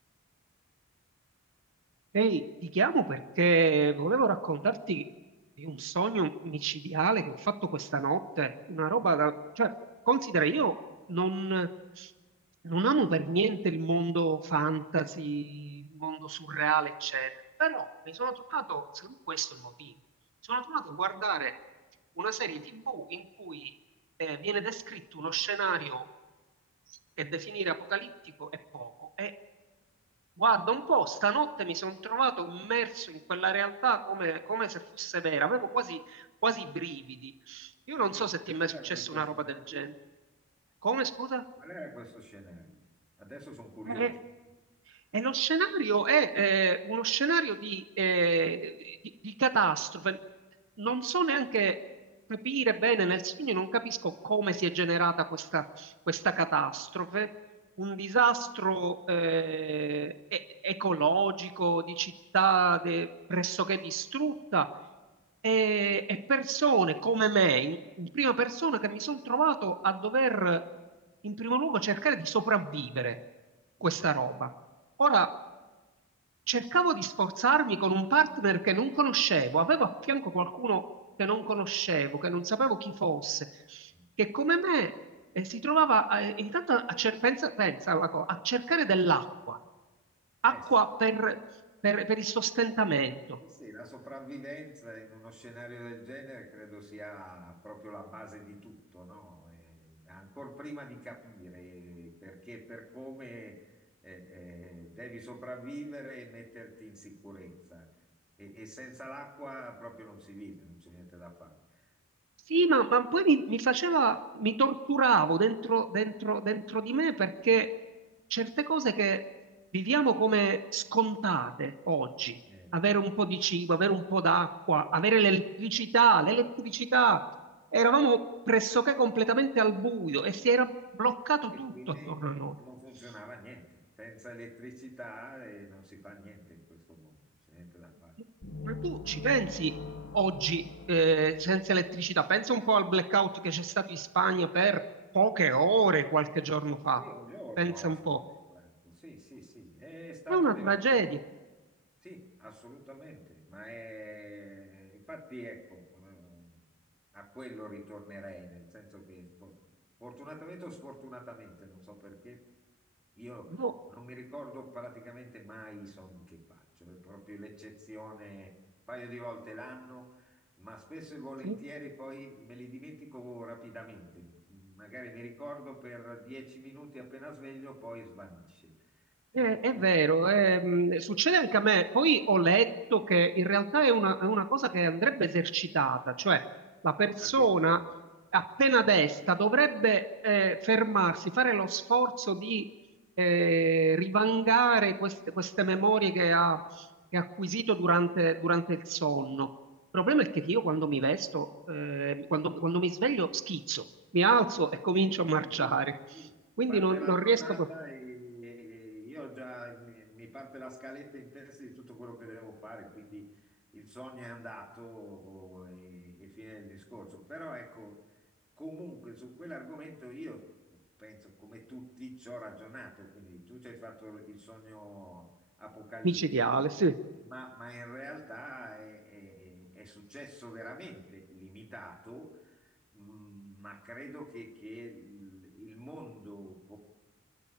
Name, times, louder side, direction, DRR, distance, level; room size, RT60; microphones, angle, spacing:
voice 1, 2.1-5.0 5.6-9.7 10.1-10.7 11.1-11.7 12.0-12.1 12.6-17.3 17.6-18.9 19.3-19.9 20.5-21.5 22.2-23.7 24.2-26.0 27.2-28.1 28.4-29.3 30.4-39.3 39.7-39.9 40.8-41.4 43.9-44.1 45.1-49.0 49.2-50.2 50.8-51.7 52.3-57.3 57.8-64.7 65.4-70.6 71.2-73.2 73.8-74.5 75.0-75.3 76.5-80.8 81.2-83.9 84.2-84.9 85.3-89.6 90.4-91.4 91.8-93.4 112.5-117.7 118.3-119.2 119.7-122.4 122.7-127.2 127.7-128.2 128.5-130.7 131.0-131.7 132.1-132.5 138.6-139.7 140.1-144.8 145.1-147.0 147.6-148.2 150.3-151.1 163.6-163.7 171.4-171.6 179.3-186.4 186.8-187.8 188.3-192.6 193.2-196.9 197.1-199.5 199.9-203.8 204.1-205.9 206.6-207.4 226.0-226.9, right 4 dB, 70° right, 11 dB, 0.7 m, -27 dB
voice 2, 38.0-39.9 41.6-42.8 43.2-44.1 44.9-45.0 73.8-74.1 83.9-84.1 90.5-90.6 93.4-103.6 104.0-107.9 108.4-111.5 122.5-123.0 131.5-132.2 132.6-133.7 134.0-137.2 137.5-138.2 147.0-151.0 152.0-156.7 157.1-159.5 160.0-162.4 163.2-168.5 168.9-178.7 179.3-179.9 187.2-187.8 205.0-205.8 206.1-206.3 206.7-213.3 213.7-217.9 218.6-220.4 220.7-225.3 225.6-226.7 227.2-236.8, equal, 5° right, 0 dB, 2.8 m, -47 dB
sound 1, 138.4-142.2, left 4 dB, 60° left, 1.2 m, -43 dB
30.0 x 13.0 x 8.7 m, 1.2 s
head